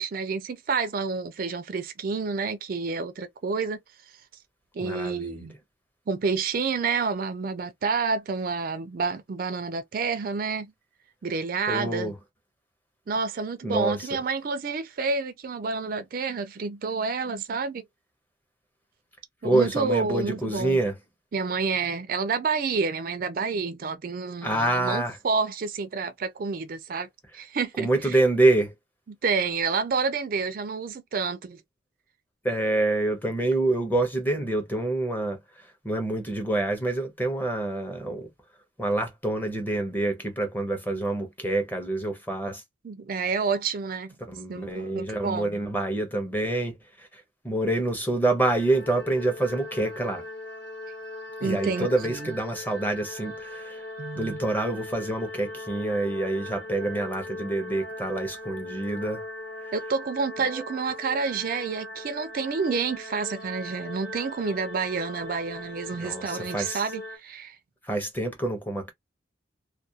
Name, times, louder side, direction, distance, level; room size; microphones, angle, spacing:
voice 1, 0.0-3.8 4.8-5.5 6.1-10.7 11.2-12.1 13.1-17.8 19.4-20.8 21.3-27.1 27.3-28.2 29.2-31.6 42.8-44.1 44.5-45.6 51.4-52.3 54.0-54.4 59.7-67.6, right 4 dB, 45° right, 0.4 m, -29 dB
voice 2, 4.8-5.5 11.7-12.1 13.6-14.2 19.4-20.9 24.4-25.2 27.8-28.7 32.4-35.4 35.8-38.3 38.8-42.6 44.2-50.2 51.4-53.8 54.2-59.2 60.5-60.6 65.9-66.8 67.8-68.9, right 2 dB, 10° left, 0.7 m, -27 dB
sound 1, 48.4-67.2, left 1 dB, 90° left, 1.2 m, -39 dB
2.3 x 2.2 x 2.7 m
head